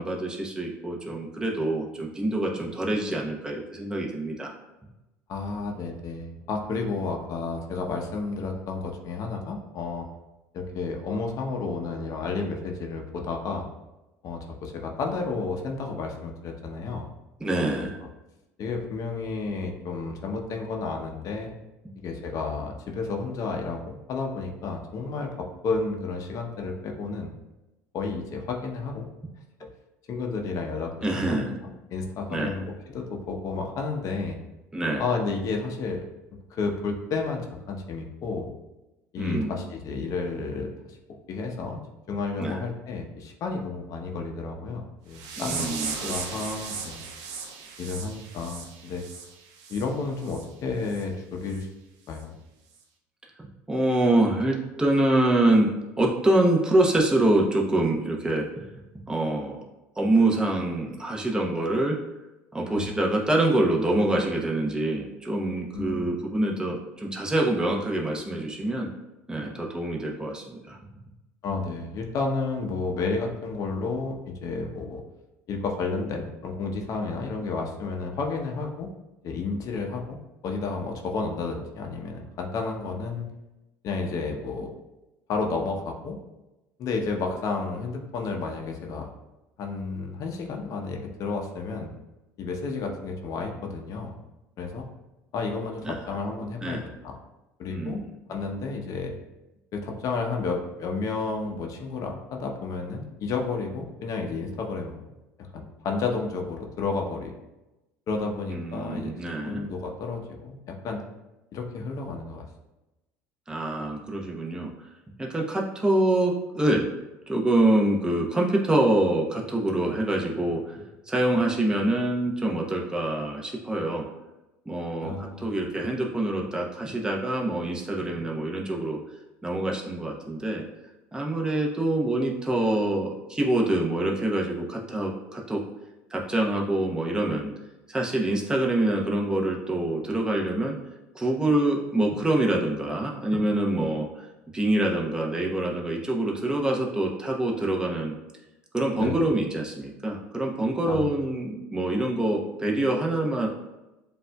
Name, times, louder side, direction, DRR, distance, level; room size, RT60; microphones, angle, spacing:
voice 1, 0.0-4.5 17.4-18.0 31.0-31.5 32.3-32.5 34.7-35.0 39.2-39.6 42.4-42.6 45.4-46.1 53.7-58.6 59.1-59.6 60.0-62.0 62.5-68.9 69.3-70.8 95.8-96.0 96.6-96.8 97.7-98.1 108.5-109.6 113.5-114.7 115.2-116.9 117.3-124.1 124.7-129.0 129.4-130.6 131.1-135.6 136.1-137.5 137.9-140.7 141.1-144.3 144.5-148.1 148.7-153.5, right 1 dB, 10° right, -1 dB, 0.9 m, -25 dB
voice 2, 5.3-10.1 10.5-13.7 14.2-17.1 18.6-21.5 22.0-27.3 27.9-29.1 29.6-29.7 30.1-34.4 35.0-36.0 36.5-38.5 39.1-41.0 41.3-41.8 42.1-47.1 47.8-49.0 49.7-51.7 52.1-52.4 62.7-62.9 65.7-66.1 71.4-75.0 75.5-78.9 79.2-80.2 80.4-83.3 83.8-84.7 85.3-86.2 86.8-89.1 89.6-91.9 92.4-94.2 94.6-94.9 95.3-97.2 97.6-98.0 98.3-99.1 99.7-105.2 105.5-107.3 108.1-109.1 109.4-111.0 111.5-112.4 125.0-125.5 149.0-149.2 150.9-151.1, left 4 dB, 50° left, 2 dB, 0.8 m, -31 dB
Starsplash Flicker, 45.1-49.8 50.2-50.4 50.9-51.0 51.5-51.6 52.1-52.2, right 5 dB, 65° right, 0.7 m, -37 dB
7.4 x 2.6 x 2.2 m, 0.99 s
hypercardioid pair, 80°, 7 cm